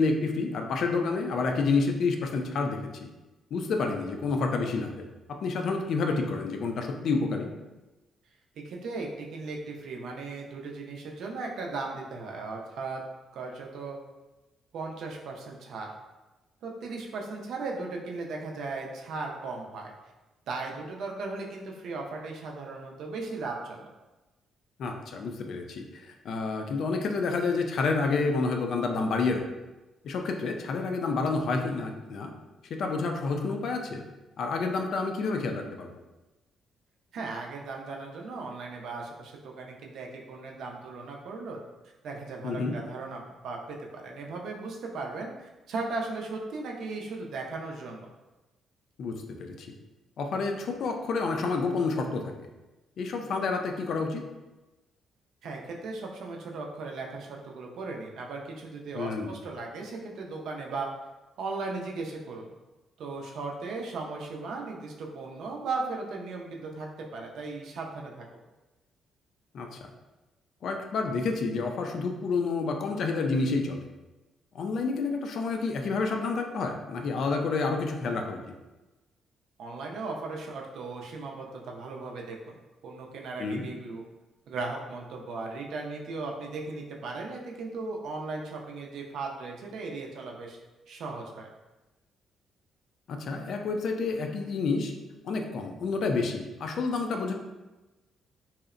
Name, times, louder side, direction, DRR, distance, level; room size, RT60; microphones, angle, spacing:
voice 1, 0.0-2.8 3.5-4.9 5.3-7.5 24.8-25.8 26.2-29.4 30.0-32.3 32.7-34.0 34.4-35.9 42.4-42.8 49.0-49.7 50.2-52.3 53.0-54.2 58.9-59.3 69.5-69.9 70.6-73.8 74.5-78.4 83.4-83.7 93.1-94.9 95.2-97.3, left 4 dB, 65° left, 4 dB, 0.3 m, -29 dB
voice 2, 8.6-13.0 13.3-14.0 14.7-15.9 16.6-19.9 20.5-23.9 37.1-41.6 42.0-48.1 55.4-60.9 61.4-62.5 63.0-68.4 79.6-82.6 82.8-84.0 84.5-90.6 90.9-91.5, right 3 dB, 75° right, 0 dB, 0.4 m, -37 dB
2.7 x 2.0 x 2.4 m, 1.1 s
cardioid pair, 90°, 0 cm